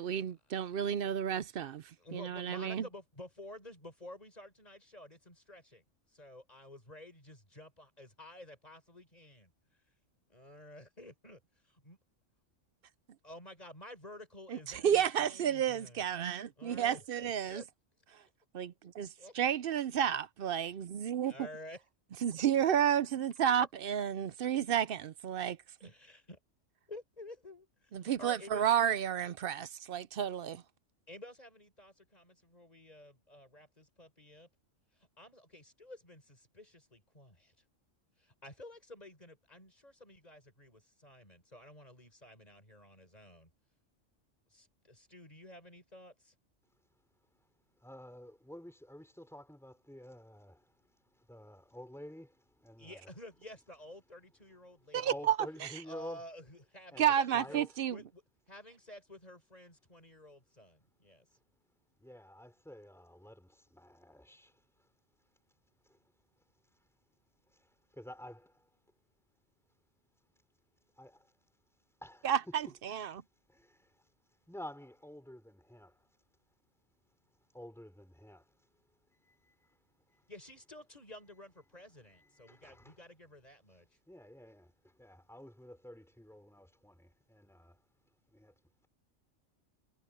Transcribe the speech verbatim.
we don't really know the rest of. You know well, what I mean? Before this, before we started tonight's show, I did some stretching, so I was ready to just jump as high as I possibly can. All right. Oh my God, my vertical is. Yes, it is, Kevin. All yes, right. It is. Like just straight to the top, like zero, all right. zero to the top in three seconds, like. The people right, at Ferrari are impressed, like totally. Anybody else have any thoughts or comments before we uh, uh, wrap this puppy up? I'm, okay, Stu has been suspiciously quiet. I feel like somebody's going to, I'm sure some of you guys agree with Simon, so I don't want to leave Simon out here on his own. Stu, do you have any thoughts? Uh, what are we, are we still talking about the, uh, the old lady? And, uh, yeah, yes, the old thirty-two-year-old lady. The old thirty-two-year-old. Uh, God, my fifty. With, with, having sex with her friend's twenty-year-old son. Yes. Yeah, I say uh, let him smash. Because I, I, I. God damn. No, I mean older than him. Older than him. Yeah, she's still too young to run for president, so we got we got to give her that much. Yeah, yeah, yeah, yeah. I was with a thirty-two-year-old when I was twenty, and uh, we had some.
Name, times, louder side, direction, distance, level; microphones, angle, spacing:
voice 1, 0.0-1.8 2.1-2.8 14.5-17.6 18.5-19.1 19.3-21.3 22.2-25.6 27.9-30.6 54.9-55.4 57.0-58.0 72.2-73.1, right 9 dB, 60° right, 0.7 m, -31 dB
voice 2, 2.0-5.8 6.1-9.5 10.3-12.0 13.2-16.1 16.6-17.7 18.2-18.3 19.2-19.4 21.3-21.8 23.6-23.7 25.8-26.4 26.9-28.7 31.1-34.5 34.9-37.5 38.2-43.5 44.5-46.3 52.8-55.2 55.8-57.6 57.9-58.2 58.5-61.3 80.3-83.9, left 1 dB, 30° left, 5.4 m, -52 dB
voice 3, 47.8-53.1 54.9-56.2 56.9-57.8 62.0-64.6 65.8-66.0 67.5-68.7 71.0-71.3 72.0-72.8 73.1-73.2 73.5-74.1 74.5-76.1 77.5-78.5 79.1-79.8 80.1-80.2 82.1-83.0 84.1-87.8 88.3-88.5, left 1 dB, ahead, 4.4 m, -51 dB
omnidirectional pair, 1.3 m